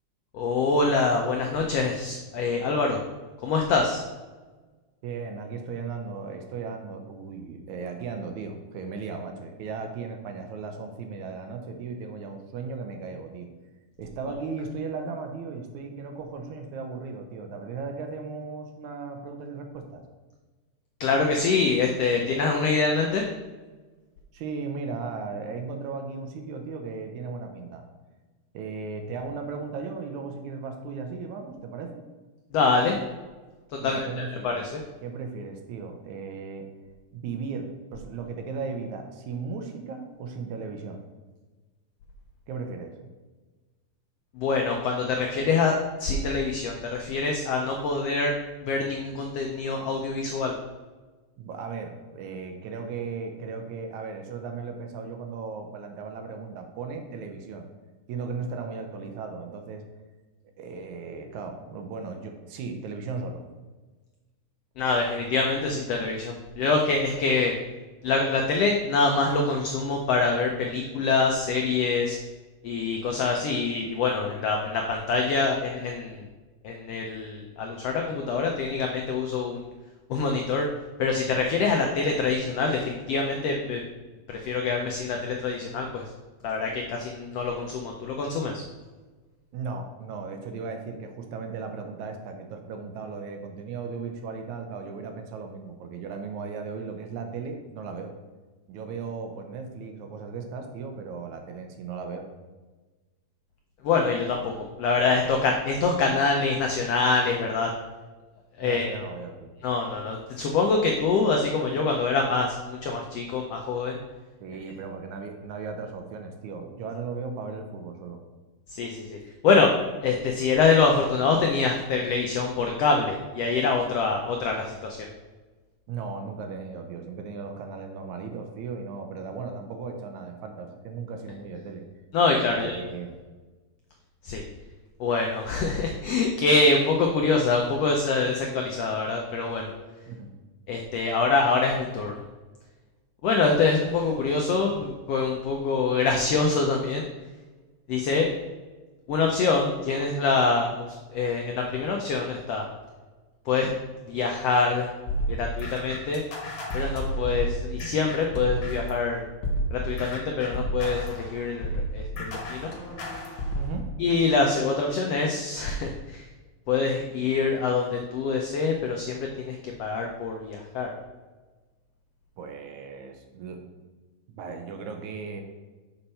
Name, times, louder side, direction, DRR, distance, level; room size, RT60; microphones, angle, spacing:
voice 1, 0.3-3.0 3.4-4.0 21.0-23.2 32.5-33.0 33.8-34.8 44.4-45.7 46.0-50.5 64.8-67.5 68.0-72.2 72.6-76.2 76.6-79.6 80.1-80.7 81.0-83.8 84.3-86.0 86.4-88.6 103.8-104.5 104.8-107.7 108.6-109.0 109.6-114.0 118.7-119.2 119.4-119.7 120.0-125.0 132.1-132.8 134.2-134.4 135.0-139.7 140.7-142.1 143.2-147.0 147.9-148.3 149.1-150.8 151.1-152.6 153.5-153.7 154.0-154.9 155.3-156.2 156.7-159.2 159.7-162.7 164.0-166.2 166.7-170.9, left 4 dB, 85° left, 2 dB, 1.4 m, -25 dB
voice 2, 5.0-13.5 14.0-20.0 24.3-27.8 28.5-32.0 33.8-34.6 35.0-36.7 37.1-41.0 42.5-43.0 51.4-57.7 58.1-59.8 60.6-63.4 89.5-98.1 98.7-102.3 108.6-109.5 114.4-118.2 125.9-131.8 132.5-133.2 140.1-140.3 163.5-163.9 172.4-173.6 174.3-175.4, right 5 dB, 75° right, 5 dB, 2.0 m, -36 dB
sound 1, 155.1-159.0 159.4-163.8, right 1 dB, 50° left, 1.6 m, -31 dB
7.2 x 4.4 x 5.4 m, 1.3 s
omnidirectional pair, 3.6 m